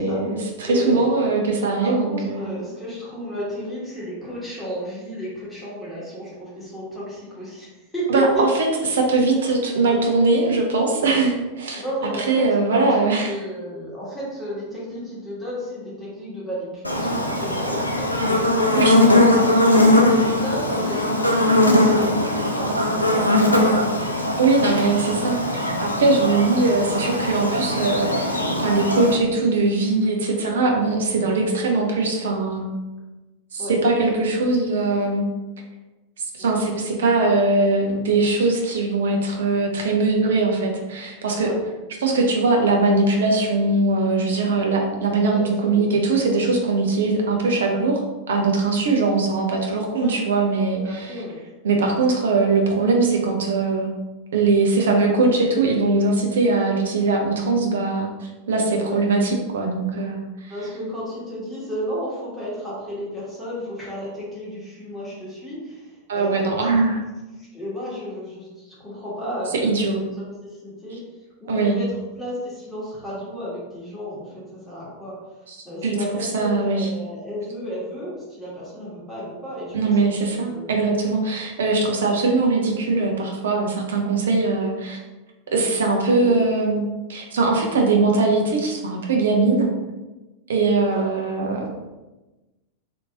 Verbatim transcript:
Heu, c'est très souvent, heu, que ça arrive donc heu Heu, ce que je trouve, heu, terrible, c'est les coachs en vie, les coachs en relation. Je trouve qu'ils sont toxiques aussi. Bah, en fait, ça peut vite t mal tourner, je pense. Non, non, mais en Après, fait, heu, quand voilà, heu heu, en fait, heu, les techniques qu'ils te donnent, c'est des techniques de manipulation pour te manipuler, heu, Oui. pour avoir quelqu'un comme étant son égal, enfin, sans rien faire. Oui, non, mais c'est ça. Après, je me dis, heu, c'est sûr qu'en plus, heu, enfin, les coachs et tout de vie et cetera, bon, c'est dans l'extrême en plus, enfin, c'est Ouais. pas quelque chose, hem, c enfin, c'est c'est pas, heu, des choses qui vont être, heu, très mesurées, en fait. Parce que Ouais. je pense que, tu vois, la manipulation, heu, je veux dire, heu, la la manière dont on communique et tout, c'est des choses qu'on utilise un peu chaque jour à notre insu, genre, on s'en rend pas toujours compte, tu vois? Mais Tout à fait, oui. mais par contre, heu, le problème, c'est quand, heu, les ces fameux coachs et tout, ils vont nous inciter à l'utiliser à outrance, bah, là, c'est problématique, quoi, donc heu Parce que quand ils te disent: «Heu, non, faut pas être après les personnes, faut faire la technique du "fuis-moi, je te suis", heu, ouais, non. et moi, je je je comprends pas, C'est heu, idiot. cette toxicité ou de Oui. mettre en place des silences radio avec des gens, en fait, ça sert à quoi? Heu, Je si la trouve personne, ça oui. heu, elle veut, elle veut, si la personne elle veut pas, elle veut pas et tu Non, restes mais c'est ça, tranquille, heu. exactement. Heu, je trouve ça absolument ridicule, heu, parfois, heu, certains conseils, heu, c'est un peu, hem, enfin, en fait, tu as des mentalités qui sont un peu gamines et Ouais. heu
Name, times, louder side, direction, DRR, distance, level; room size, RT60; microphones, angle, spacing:
voice 1, 0.0-2.5 8.1-8.5 8.9-11.8 12.2-13.4 18.7-19.0 24.4-32.6 33.5-35.3 36.4-41.5 42.0-48.0 48.3-51.1 51.6-53.9 54.3-60.5 66.1-67.0 69.6-70.0 71.5-71.8 75.8-76.9 79.7-85.0 85.5-86.8 87.1-89.7 90.5-91.6, right 3 dB, 65° right, 1 dB, 0.6 m, -21 dB
voice 2, 0.6-1.2 1.8-8.4 9.3-9.4 9.8-10.0 11.0-11.2 11.8-18.8 19.3-24.8 26.1-26.3 31.6-31.8 33.6-33.8 36.4-36.5 41.4-41.6 45.2-46.1 50.0-50.2 50.8-51.4 54.9-55.1 58.8-59.0 60.5-66.7 67.4-69.7 70.1-71.1 71.4-75.3 75.6-80.1 80.4-80.8 86.2-86.4 90.9-91.2, equal, 5° left, -8 dB, 1.3 m, -33 dB
Buzz, 16.8-29.1, left 1 dB, 85° left, 0.4 m, -20 dB
2.9 x 2.5 x 2.8 m, 1.1 s
figure-of-eight pair, 90°, 0 cm